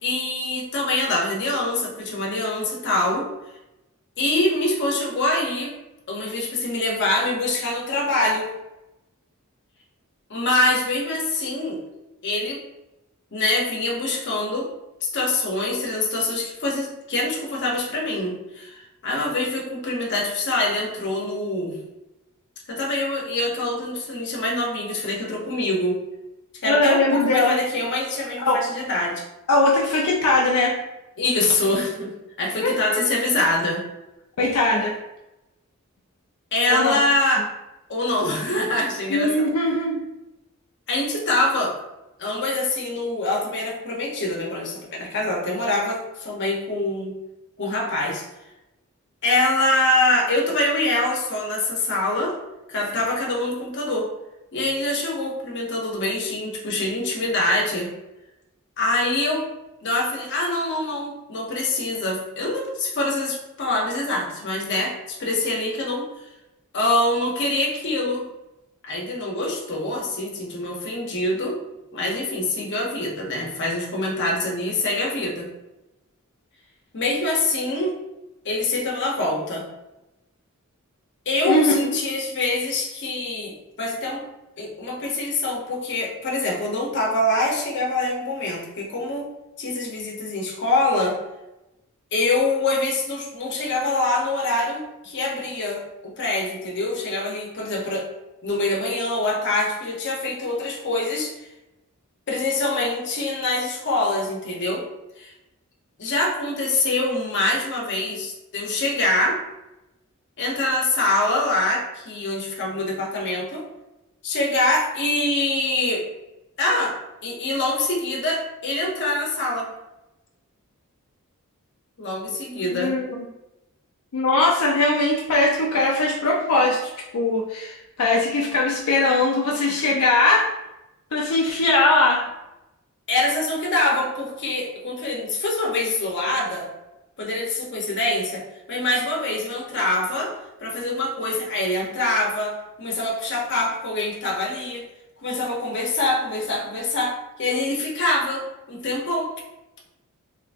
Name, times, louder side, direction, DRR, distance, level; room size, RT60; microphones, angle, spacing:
voice 1, 0.0-3.3 4.2-5.7 6.1-8.5 10.3-11.8 12.2-12.6 13.3-14.7 15.0-21.8 22.7-26.0 26.6-29.2 31.2-33.8 36.5-37.5 37.9-39.5 40.9-41.7 42.2-47.1 47.6-48.2 49.2-52.4 52.7-54.1 54.5-57.9 58.8-59.5 59.8-66.1 66.7-68.2 68.9-71.6 71.9-75.5 76.9-77.9 78.4-79.7 81.3-84.2 84.6-89.3 89.6-91.2 92.1-98.1 98.4-101.5 102.3-104.8 105.2-105.3 106.0-109.4 110.4-113.6 114.2-116.1 116.6-117.0 117.2-119.7 122.0-122.9 133.1-136.7 137.2-138.4 138.7-140.3 140.6-144.8 145.2-149.3, left 2 dB, 55° left, -2 dB, 0.8 m, -24 dB
voice 2, 26.6-27.6 28.4-28.6 29.5-30.8 32.6-33.0 34.4-35.0 36.7-37.0 39.1-40.0 81.5-82.0 122.7-123.3 124.1-130.5 131.1-132.2, left 2 dB, 80° left, -2 dB, 0.5 m, -20 dB
3.4 x 2.8 x 2.5 m, 0.94 s
head